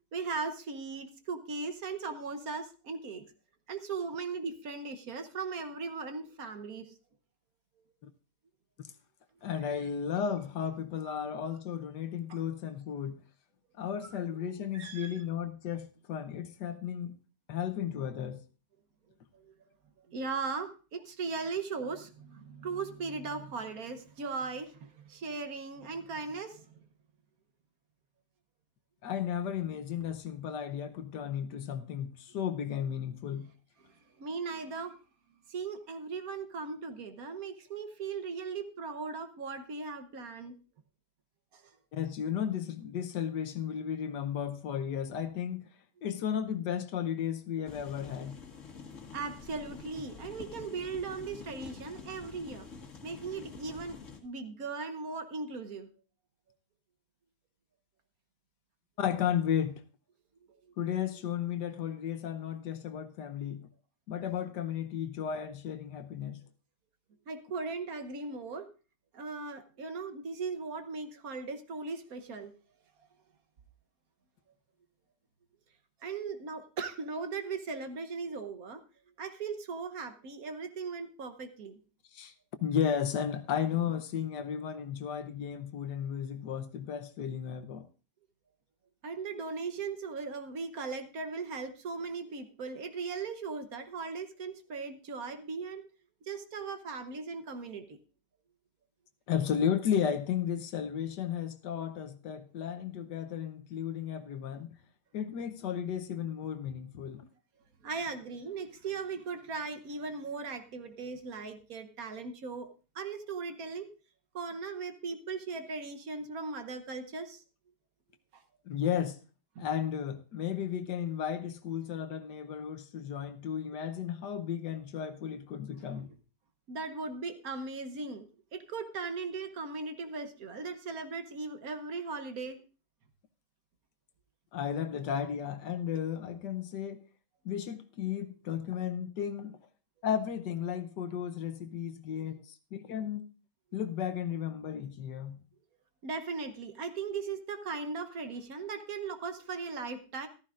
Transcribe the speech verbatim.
We have sweets, cookies, and samosas and cakes, and so many different dishes from everyone families. And I love how people are also donating clothes and food. Our celebration is really not just fun, it's happening helping to others. Yeah, it really shows true spirit of holidays, joy, sharing, and kindness. I never imagined a simple idea could turn into something so big and meaningful. Me neither. Seeing everyone come together makes me feel really proud of what we have planned. Yes, you know this this celebration will be remembered for years. I think it's one of the best holidays we have ever had. Absolutely, and we can build on this tradition every year, making it even bigger and more inclusive. I can't wait. Today has shown me that holidays are not just about family, but about community, joy, and sharing happiness. I couldn't agree more. Uh, you know, this is what makes holidays truly special. And now, now that the celebration is over, I feel so happy. Everything went perfectly. Yes, and I know seeing everyone enjoy the game, food, and music was the best feeling ever. And the donations uh, we collected will help so many people. It really shows that holidays can spread joy beyond just our families and community. Absolutely, I think this celebration has taught us that planning together, including everyone, it makes holidays even more meaningful. I agree. Next year we could try even more activities like a talent show or a storytelling corner where people share traditions from other cultures. Yes, and uh, maybe we can invite schools or other neighborhoods to join to imagine how big and joyful it could become. That would be amazing. It could turn into a community festival that celebrates ev- every holiday. I love that idea, and uh, I can say we should keep documenting everything like photos, recipes, games. We can look back and remember each year. Definitely. I think this is the kind of tradition that can last for a lifetime.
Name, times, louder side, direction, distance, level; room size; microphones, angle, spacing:
voice 1, 0.1-3.2 3.7-7.0 7.8-7.9 9.6-9.8 11.0-11.3 12.3-12.4 14.0-15.2 19.4-19.7 20.1-26.8 33.8-35.0 35.5-40.6 41.5-41.7 49.1-52.7 53.0-54.0 54.2-55.9 67.3-68.7 69.1-72.5 76.0-78.8 79.2-81.8 89.0-95.8 96.2-98.0 107.8-112.7 112.9-113.9 114.3-117.4 118.3-118.4 119.5-119.7 125.8-126.1 126.7-132.6 146.0-150.3, right 4 dB, 60° right, 1.4 m, -38 dB
voice 2, 9.4-13.2 13.8-17.2 17.5-18.4 29.0-33.5 41.9-45.7 46.0-48.4 59.0-59.8 60.8-63.7 64.1-66.4 82.1-82.3 82.6-87.9 99.3-104.7 105.1-107.3 118.6-119.2 119.6-126.1 134.5-137.0 137.4-139.6 140.0-143.2 143.7-145.4, left 8 dB, 80° left, 1.5 m, -34 dB
sound 1, 47.6-54.2, left 5 dB, 45° left, 2.0 m, -47 dB
14.0 x 13.5 x 2.5 m
omnidirectional pair, 1.8 m